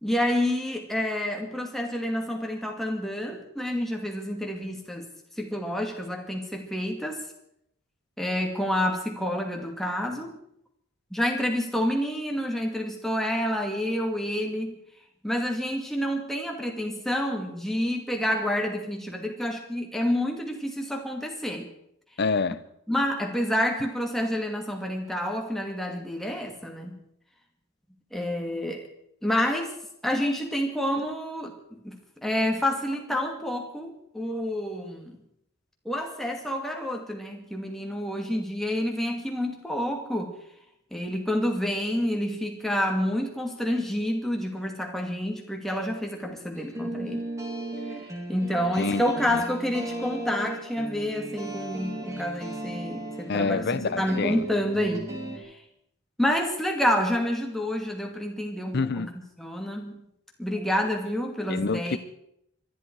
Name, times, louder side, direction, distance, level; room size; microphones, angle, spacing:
voice 1, 0.0-5.1 5.4-7.2 8.2-10.3 11.1-14.8 15.2-21.7 22.9-27.0 28.1-28.8 29.2-29.7 30.0-35.1 35.9-40.3 40.9-47.2 48.3-55.1 55.4-55.5 56.2-59.1 59.4-60.0 60.4-62.0, left 1 dB, ahead, 2.3 m, -28 dB
voice 2, 22.2-22.6 48.8-49.4 53.3-54.4 58.7-59.2 61.5-62.0, left 4 dB, 50° left, 0.7 m, -27 dB
sound 1, 46.6-55.4, right 1 dB, 15° right, 3.1 m, -36 dB
26.0 x 11.5 x 4.7 m
head